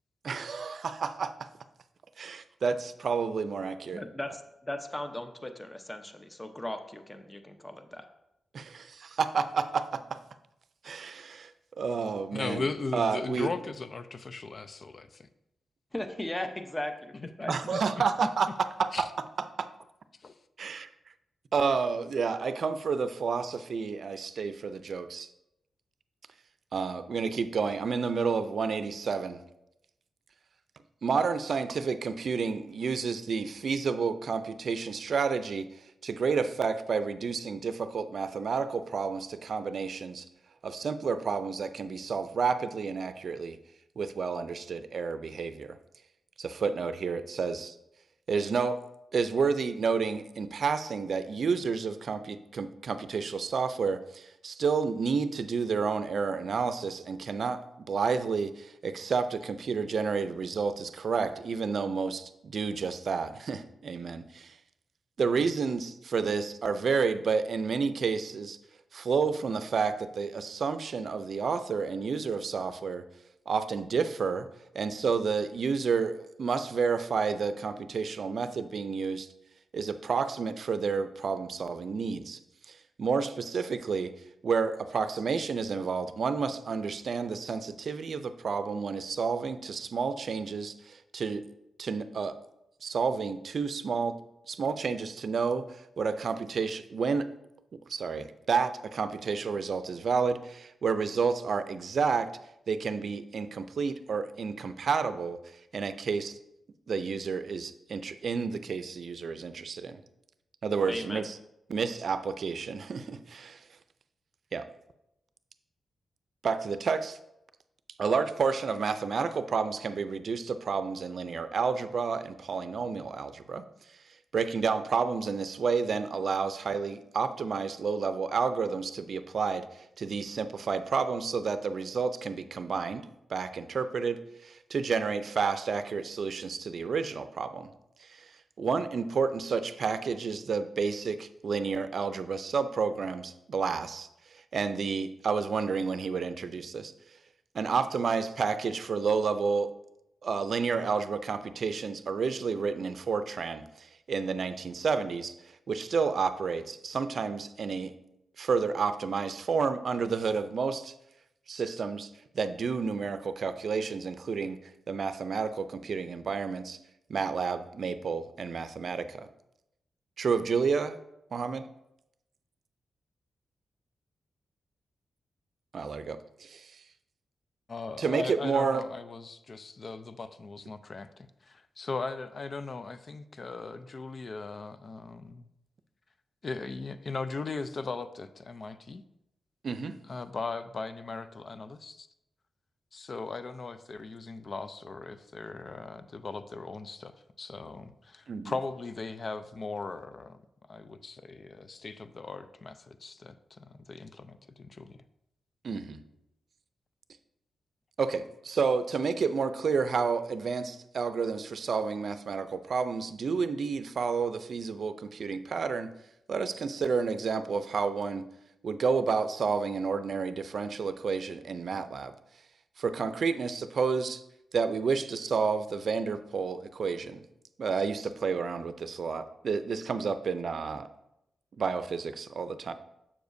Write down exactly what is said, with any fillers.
That's probably more accurate. That- That's that's found on Twitter essentially. So grok, you can you can call it that. Oh No, the, man. the, Uh, the we Grok is an artificial asshole, I think. Yeah, exactly. uh yeah, I come for the philosophy, I stay for the jokes. Uh we're gonna keep going. I'm in the middle of one eighty-seven. Modern scientific computing uses the feasible computation strategy to great effect by reducing difficult mathematical problems to combinations of simpler problems that can be solved rapidly and accurately with well understood error behavior. It's a footnote here. It says it is no it is worthy noting in passing that users of compu- com- computational software still need to do their own error analysis and cannot blithely accept a computer generated result is correct, even though most do just that. Amen. The reasons for this are varied, but in many cases flow from the fact that the assumption of the author and user of software often differ, and so the user must verify the computational method being used is approximate for their problem-solving needs. More specifically, where approximation is involved, one must understand the sensitivity of the problem one is solving to small changes to to uh, solving two small small changes to know what a computation when sorry that a computational result is valid. Where results are exact, they can be incomplete or incompatible in a case the user is inter- in the case the user is interested in. In other words, Amen. mis- misapplication. Yeah. Back to the text. A large portion of mathematical problems can be reduced to problems in linear algebra and polynomial algebra. Breaking down problems in this way then allows highly optimized low-level algorithms to be applied to these simplified problems so that the results can be combined, back interpreted, to generate fast, accurate solutions to the original problem. One important such package is the basic linear algebra subprograms, B L A S, and the, I was wondering when he would introduce this, an optimized package for low-level uh, linear algebra computations originally written in Fortran in the nineteen seventies, which still operates, sometimes in a further optimized form under the hood of most systems that do numerical calculations, including the mathematical computing environments, MATLAB, Maple, and Mathematica. True of Julia, Mohammed? I'll let it go. Uh, To make I, it I don't know. more, I was just the, the button was not reacting. So I, I don't know. I think uh, Julia, um, y- y- you know, Julia is developed at M I T Mhm. uh, by by numerical analysts. So I don't know if they're using B L A S or if they're uh, develop their own stuff. So Mhm. probably they have more, uh, I would say, uh, state-of-the-art methods that uh, they implemented in Julia. Mhm. Okay, so to make it more clear how advanced algorithms for solving mathematical problems do indeed follow the feasible computing pattern, let us consider an example of how one would go about solving an ordinary differential equation in MATLAB. For concreteness, suppose that we wish to solve the van der Pol equation. Uh, I used to play around with this a lot. Th- This comes up in uh, biophysics all the time.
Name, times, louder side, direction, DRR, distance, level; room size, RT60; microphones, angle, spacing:
voice 1, 0.2-1.5 2.2-4.0 8.5-10.2 10.8-11.5 11.8-12.7 12.9-13.5 17.5-19.1 19.6-19.7 20.6-20.9 21.5-25.3 26.7-29.4 31.0-35.7 36.0-40.3 40.6-43.6 44.0-45.8 46.4-47.8 48.3-48.8 49.1-64.6 65.2-68.6 68.9-73.0 73.5-74.5 74.7-79.3 79.7-82.4 82.7-84.1 84.4-91.4 91.8-92.4 92.8-94.2 94.5-97.3 97.9-102.3 102.7-106.4 106.9-110.0 110.6-111.4 111.7-113.6 114.5-114.7 116.4-117.2 118.0-123.6 124.3-133.0 133.3-137.7 138.0-146.9 147.5-149.7 150.2-157.9 158.4-160.9 161.5-166.8 167.1-169.3 170.2-171.0 171.3-171.7 175.7-176.8 178.0-178.8 189.6-190.0 198.3-198.5 205.6-206.0 208.0-215.9 216.3-218.3 218.6-222.1 222.8-224.2 224.5-227.2 227.6-230.9 231.6-232.7, right 5 dB, 70° right, 12 dB, 0.5 m, -30 dB
voice 2, 3.9-8.0 15.9-17.8 110.9-111.2, left 1 dB, 20° left, 7 dB, 0.8 m, -37 dB
voice 3, 12.3-15.3 17.1-17.8 18.2-18.3 18.9-19.1 20.2-20.3 177.7-185.5 186.4-189.0 190.1-192.1 192.9-205.0, left 3 dB, 55° left, 12 dB, 0.5 m, -38 dB
7.2 x 6.8 x 2.7 m, 0.84 s
supercardioid pair, 45°, 0 cm